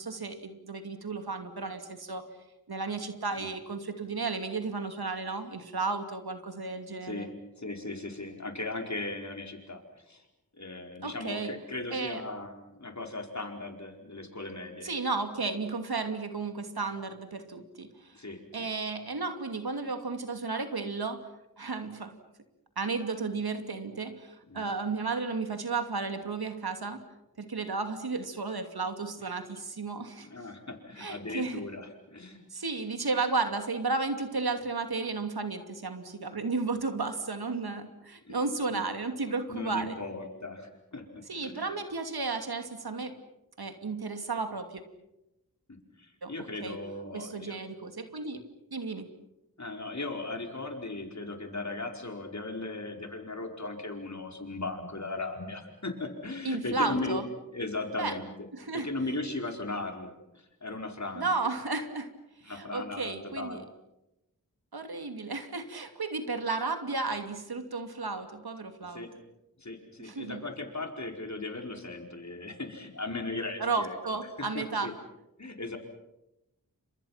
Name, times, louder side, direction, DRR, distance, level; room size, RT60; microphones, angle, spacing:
voice 1, 0.0-2.2 2.7-7.3 11.0-11.5 11.9-12.2 14.8-17.9 18.5-21.3 21.6-22.1 22.8-27.0 27.4-30.3 31.0-31.6 32.5-39.9 41.3-43.1 43.6-44.8 46.2-46.3 46.6-46.8 47.1-48.4 48.7-49.1 56.4-57.2 58.0-58.1 58.5-58.9 61.1-62.1 62.4-63.6 64.7-69.1 70.0-70.4 73.6-74.9, right 4 dB, 75° right, 7 dB, 2.8 m, -33 dB
voice 2, 7.0-10.2 10.6-14.9 18.1-18.7 24.5-24.7 30.2-32.4 38.3-38.4 38.7-38.8 39.5-41.1 41.4-41.7 45.7-47.6 49.6-57.2 57.5-58.5 58.7-61.3 62.4-63.6 68.9-69.1 69.6-74.2 74.5-74.9 75.4-75.8, left 2 dB, 45° left, 4 dB, 4.9 m, -37 dB
30.0 x 27.0 x 5.9 m, 0.89 s
wide cardioid pair, 45°, 38 cm